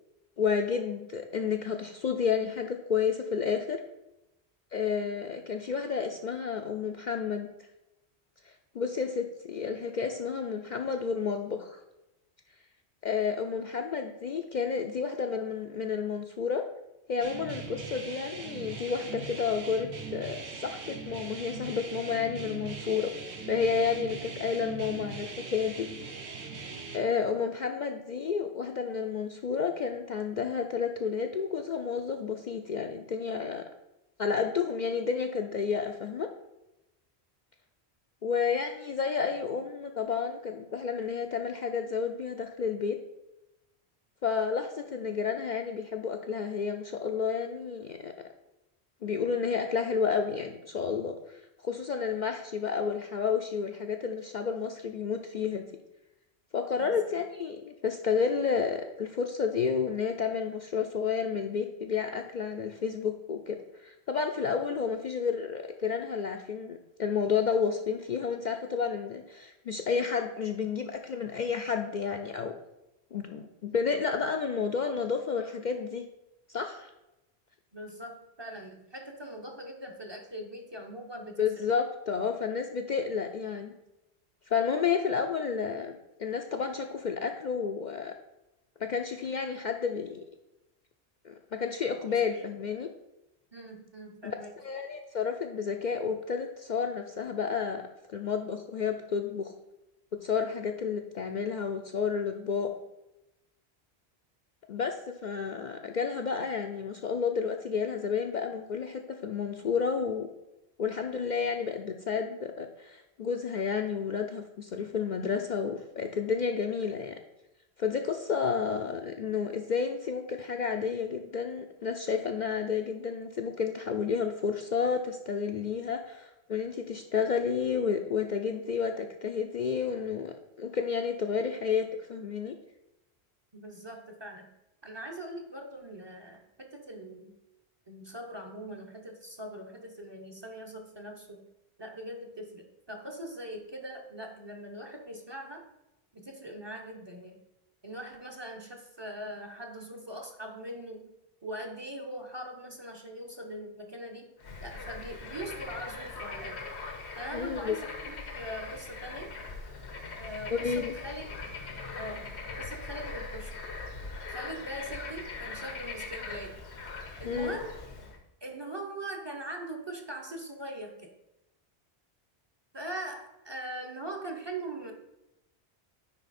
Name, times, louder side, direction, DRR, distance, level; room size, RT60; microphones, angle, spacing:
voice 1, 0.4-3.8 4.7-7.5 8.5-11.8 13.0-16.6 17.1-23.1 23.5-25.9 26.9-33.6 34.2-36.3 38.2-43.0 44.2-48.1 49.0-55.6 56.5-72.6 73.1-76.0 76.5-76.9 81.4-83.7 84.5-85.9 86.2-88.1 88.8-90.2 91.2-92.9 94.2-94.3 94.6-97.8 98.1-99.5 100.2-102.7 104.7-110.3 110.8-117.2 117.8-132.6 157.3-157.8 160.5-160.9 167.2-167.6, left 6 dB, 55° left, 4 dB, 0.6 m, -31 dB
sound 1, 17.2-27.0, right 4 dB, 85° right, 1.3 m, -40 dB
voice 2, 77.7-81.7 92.1-92.5 93.5-94.6 133.5-134.5 134.8-137.3 137.9-141.5 141.8-145.6 146.1-147.4 147.8-151.1 151.4-154.3 154.6-156.6 157.2-159.3 160.2-161.3 161.9-162.3 162.6-163.6 164.1-166.5 167.2-167.8 168.4-171.1 172.7-174.9, right 1 dB, 25° right, 2 dB, 0.7 m, -41 dB
Bird / Frog, 154.4-168.2, left 4 dB, 85° left, 1.2 m, -41 dB
9.8 x 4.0 x 4.1 m, 0.94 s
omnidirectional pair, 1.1 m